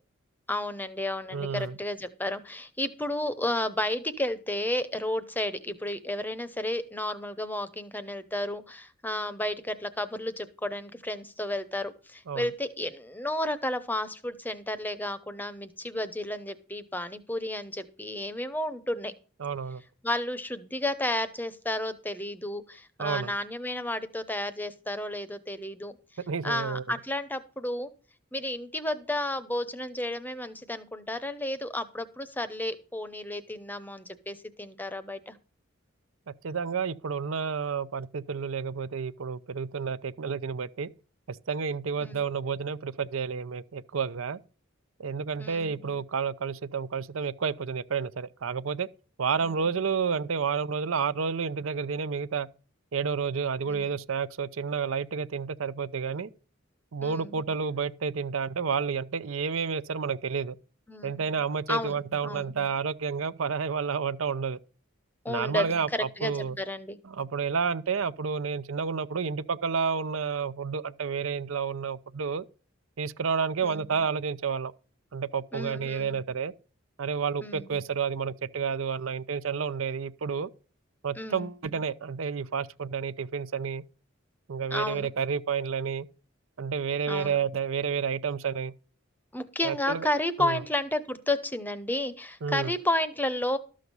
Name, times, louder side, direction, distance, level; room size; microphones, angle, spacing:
voice 1, 0.5-19.1 20.0-26.0 26.4-27.9 28.3-35.4 42.0-42.2 45.4-45.8 49.4-49.6 53.7-53.9 57.0-57.3 60.9-61.2 61.7-62.5 65.2-65.7 66.2-67.0 73.6-73.9 75.5-76.2 77.4-77.7 81.1-81.5 84.7-85.1 87.1-87.4 89.3-93.6, left 1 dB, 10° left, 0.7 m, -32 dB
voice 2, 1.3-1.8 12.3-12.5 19.4-19.8 23.0-23.3 26.3-26.8 36.4-40.9 41.3-44.4 45.0-48.9 49.2-52.5 52.9-56.3 56.9-60.6 61.0-64.6 65.3-66.6 67.0-72.4 73.0-74.7 75.1-76.5 77.0-80.5 81.0-83.8 84.5-86.1 86.6-88.7 89.6-90.1 90.4-90.6 92.4-92.7, right 6 dB, 75° right, 0.6 m, -30 dB
13.0 x 6.3 x 5.3 m
head